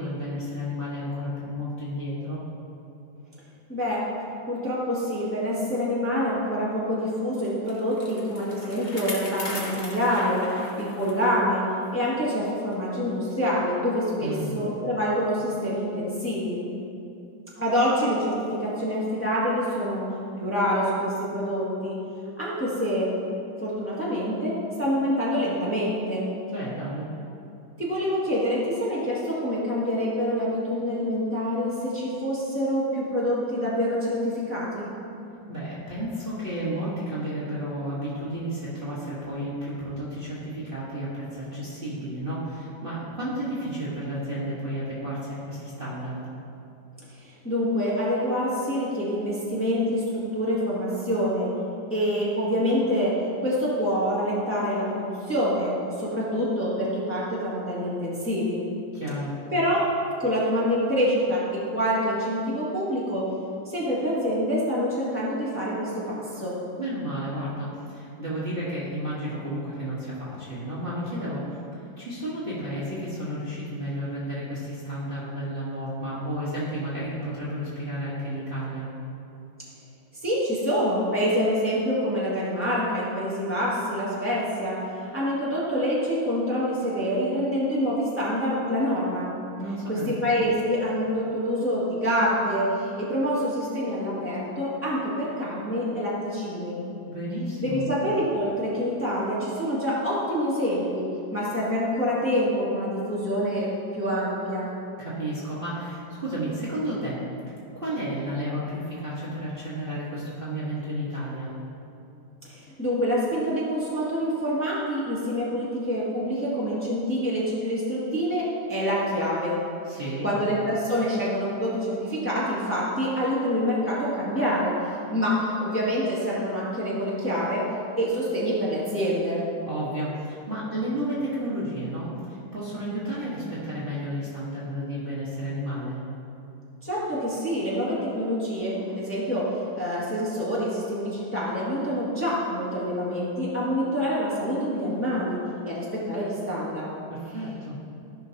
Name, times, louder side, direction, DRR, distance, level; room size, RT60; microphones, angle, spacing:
voice 1, 0.0-2.4 14.2-14.6 26.5-27.1 35.5-46.2 58.9-59.3 66.8-71.6 72.0-78.9 89.6-90.2 97.1-97.9 105.0-107.2 107.7-111.5 119.9-120.3 129.6-136.0 147.1-147.8, right 1 dB, 30° right, -9 dB, 1.4 m, -32 dB
voice 2, 3.7-4.1 4.5-11.7 11.9-16.6 17.6-20.1 20.4-22.0 22.4-23.1 23.6-26.3 27.8-34.9 47.1-51.5 51.9-58.6 59.5-59.9 60.2-63.3 63.6-66.6 80.1-89.3 89.9-96.9 97.6-104.7 112.4-119.6 119.9-127.7 128.0-129.4 136.8-146.9, equal, 5° left, -8 dB, 1.6 m, -26 dB
Bicycle, 7.4-11.4 11.8-11.9 12.7-12.8, left 1 dB, 35° left, 0.9 m, -37 dB
14.5 x 5.6 x 2.8 m, 2.7 s
omnidirectional pair, 2.1 m